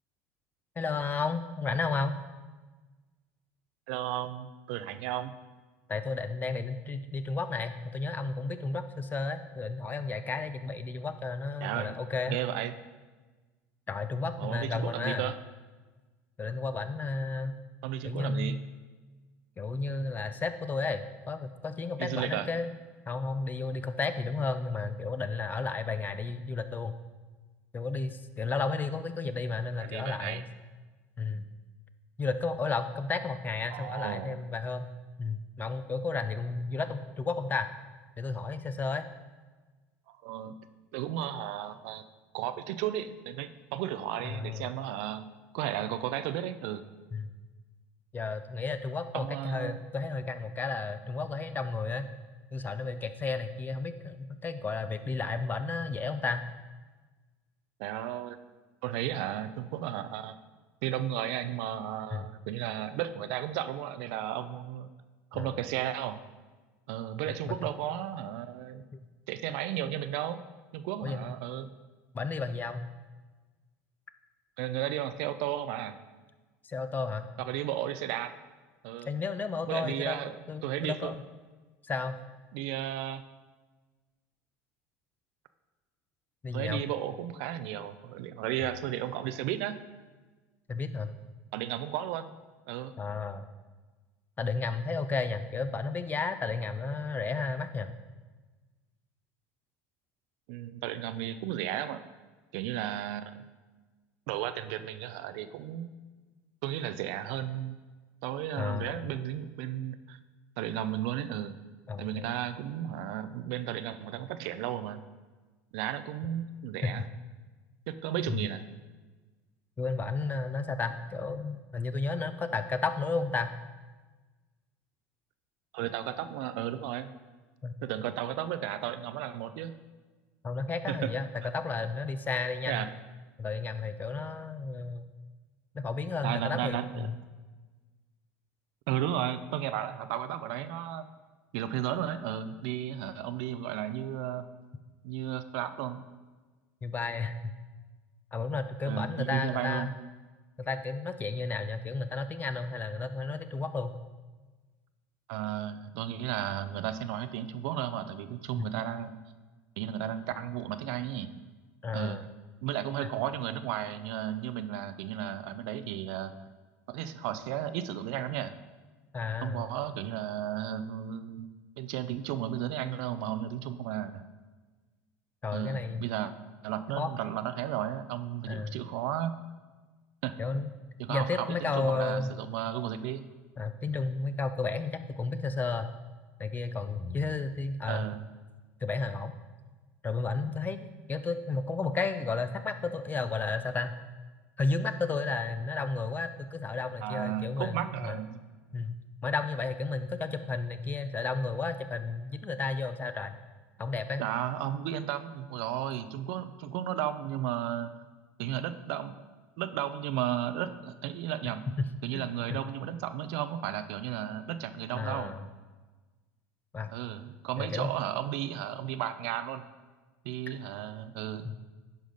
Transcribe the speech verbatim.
Hello ông, ông rảnh không ông? Hello ông, tôi Thành nha ông. Tại tôi định đang định đi, đi Trung Quốc này, mà tôi nhớ ông cũng biết Trung Quốc sơ sơ ấy, tôi định hỏi ông vài cái để chuẩn bị đi Trung Quốc cho nó Trời gọi là ơi, ok á. ghê vậy. Trời Trung Quốc Ông mà đi Trung gần Quốc mình làm gì mà, cơ? tôi định qua bển à, Ông đi kiểu Trung Quốc như làm gì? kiểu như là sếp của tôi ấy, có có chuyến công Đi tác du bển lịch á à? cái không không đi vô đi công tác thì đúng hơn, nhưng mà kiểu định là ở lại vài ngày để du, du lịch luôn. Kiểu có đi kiểu lâu lâu mới đi có có dịp đi mà nên là À, kiểu đi ở vài lại. ngày. Ừ. Du lịch có ở lộn công tác có một ngày á, xong ở lại Ồ, thêm vài hôm. Ừ. Mà ông kiểu có rành thì cũng du lịch Trung Trung Quốc không ta, để tôi hỏi sơ sơ ấy. ờ, tôi cũng ờ, hả, ờ, có biết chút chút ý. Nên đấy, ông cứ thử hỏi đi để Ờ, xem nó hả, có thể là có, có cái tôi biết đấy. Ừ. ừ. Giờ tôi nghĩ là Trung Quốc có một Ông cái hơi, ờ, tôi thấy hơi căng một cái là Trung Quốc tôi thấy đông người á, tôi sợ nó bị kẹt xe này kia, không biết cái gọi là việc đi lại bên bển nó dễ không ta. trời ơi, tôi thấy hả Trung Quốc hả, tuy đông người nha nhưng mà Ừ. ờ, kiểu như là đất của người ta cũng rộng đúng không ạ? Nên là ông không lo kẹt Ờ, xe đâu. Ờ, với lại Trung mà Quốc đâu có hả, chạy xe máy nhiều như mình đâu. Trung Quốc ủa hả, gì ừ, bển đi bằng gì không? người, người ta đi bằng xe ô tô mà, Xe ô tô hả? hoặc là đi bộ đi xe đạp. Ừ. Ê, nếu nếu mà ô Với lại tô thì đi tôi đâu có ờ, tôi, tôi thấy tôi đi đâu có. phượng Sao? đi ờ, Đi tôi gì thấy không? đi bộ cũng khá là nhiều, hoặc là đi, hoặc là đi ờ, phương tiện công cộng, đi xe buýt á, Tôi biết hả? ở điện ngầm cũng có luôn. Ừ. À, tàu điện ngầm thấy ok nha, kiểu bển nó biết giá tàu điện ngầm nó rẻ ha mắc nha. Ừ, tàu điện ngầm thì cũng rẻ lắm ạ, kiểu như là đổi qua tiền Việt mình á hả thì cũng tôi nghĩ là rẻ hơn so với ờ, vé À, bên dính- bên tàu điện ngầm mình luôn ấy. Ừ. ờ, Tại vì người ta cũng hả, bên tàu điện ngầm người ta cũng phát triển lâu rồi mà, giá nó cũng rẻ, chứ có mấy ừ. chục nghìn à. Kiểu bên bển ờ, nó sao ta, kiểu hình như tôi nhớ nó có tàu cao tốc nữa đúng không ta? Ừ, tàu cao tốc mà. Ừ, đúng rồi, tôi tưởng có tàu cao tốc với cả tàu điện ngầm nó là một chứ. Không, nó khác á hay gì á, tàu cao tốc là nó đi xa đi Thế nhanh, à? tàu điện ngầm thì kiểu nó ờ, nó phổ biến hơn. là Tàu cao là tốc là, thì là ừ, ừ, đúng rồi, tôi nghe bảo là hả, tàu cao tốc ở đấy nó kỷ lục thế giới luôn đấy. Ừ, đi hả, ông đi gọi là như ờ, như flat luôn. như vai à, đúng là kiểu Ừ, bển người như, ta như người bay ta luôn. người ta kiểu nói chuyện như nào nha, kiểu người ta nói tiếng Anh không hay là người ta phải nói tiếng Trung Quốc luôn? Ờ, tôi nghĩ là người ta sẽ nói tiếng Trung Quốc thôi mà, tại vì tiếng Trung Ừ. người ta đang kiểu như là người ta đang căng vụ nói tiếng Anh ấy. Ừ. À, Với lại cũng hơi khó cho người nước ngoài như như mình, là kiểu như là ở bên đấy thì ờ, họ sẽ họ sẽ ít sử dụng tiếng Anh lắm nha. Không à, có kiểu như là ừ, bên trên tiếng Trung và bên dưới tiếng Anh đâu, mà hầu như là tiếng Trung không à. rồi cái Ừ. này Bây giờ luật nó khó. luật, luật nó thế rồi á, ông phải chịu, À, chịu khó kiểu chịu khó giao học tiếp học ít mấy tiếng Trung câu hoặc là sử dụng uh, Google dịch đi. à, tiếng Trung mấy câu cơ bản thì chắc tôi cũng biết sơ sơ này kia, còn chứ tiếng ờ, Ờ. cơ bản là ổn. Rồi bên bển tôi thấy kiểu tôi một cũng có một cái gọi là thắc mắc của tôi, ý là gọi là sao ta, hơi vướng mắt của tôi là nó đông người quá, tôi cứ sợ đông này kia thôi. À, Kiểu khúc mà mắc mà ở. ừ. Mà đông như vậy thì kiểu mình có chỗ chụp hình này kia, sợ đông người quá chụp hình dính người ta vô sao trời, không đẹp ấy. Dạ, ông cứ yên tâm rồi. Trung Quốc Trung Quốc nó đông nhưng mà kiểu như là đất đông, đất đông nhưng mà đất ấy là nhầm, kiểu như là người đông nhưng mà đất rộng ấy, chứ không có phải là kiểu như là đất chật người đông đâu. À, và Ừ, có rồi mấy kiểu chỗ hả ông đi hả ông đi bạt ngàn luôn. Đi hả. Ừ.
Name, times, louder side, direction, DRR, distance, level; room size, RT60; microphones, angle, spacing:
voice 1, 0.8-2.2 5.9-12.4 13.9-15.3 16.4-17.6 18.0-18.6 19.6-22.7 23.1-26.9 27.7-30.5 31.2-31.4 32.2-34.9 35.2-37.7 38.2-39.1 44.2-44.7 47.1-47.3 48.1-52.1 52.5-56.4 62.1-62.3 65.3-65.6 67.5-67.6 71.0-71.3 72.1-72.9 76.6-77.3 79.0-81.2 81.8-82.2 86.4-86.9 90.7-91.1 93.0-93.4 94.4-98.0 108.6-109.1 111.9-112.3 116.8-116.9 118.3-118.4 119.8-123.5 127.6-127.7 130.4-132.8 133.4-135.1 135.7-137.2 146.8-147.5 148.3-149.9 150.6-153.9 158.6-158.7 161.8-162.2 163.0-163.1 169.1-169.6 175.4-176.0 177.0-177.1 178.5-178.8 180.4-180.7 181.1-182.3 183.6-185.9 186.4-188.1 188.8-189.3 190.0-193.9 194.6-198.2 198.7-198.9 199.2-203.4 203.8-204.2 212.1-212.6 214.9-215.4 216.7-216.9 217.6-217.9, left 4 dB, 25° left, 11 dB, 0.5 m, -33 dB
voice 2, 3.9-5.3 11.6-11.9 12.3-12.8 14.4-15.3 17.8-18.6 22.0-22.5 29.8-30.4 33.7-34.3 40.1-40.6 40.9-42.0 42.3-45.2 45.5-46.8 49.1-49.8 57.8-58.4 58.8-60.4 60.8-64.9 65.3-66.2 66.9-68.8 69.3-70.4 70.7-71.7 74.6-76.0 77.4-78.3 78.8-79.1 79.7-80.3 80.6-81.1 82.5-83.2 86.5-89.8 91.5-92.3 92.7-92.9 100.5-102.0 102.5-103.4 104.3-105.9 106.6-107.8 108.2-110.2 110.6-111.5 112.0-115.0 115.7-117.0 117.9-118.6 125.7-127.1 127.8-129.7 130.9-131.1 132.7-132.9 136.2-137.1 138.9-141.1 141.5-144.5 145.0-146.0 148.8-149.9 155.3-159.1 159.8-161.3 161.9-162.3 162.6-166.3 166.9-168.5 169.4-171.5 171.8-174.2 175.5-176.3 176.6-179.3 180.2-180.4 181.0-183.3 187.9-188.2 197.0-198.4 204.2-207.9 208.4-209.1 209.6-211.6 212.0-215.3 216.9-219.7 220.2-221.5, right 12 dB, 75° right, 12 dB, 0.4 m, -34 dB
10.5 x 5.0 x 3.9 m, 1.3 s
supercardioid pair, 95°, 7 cm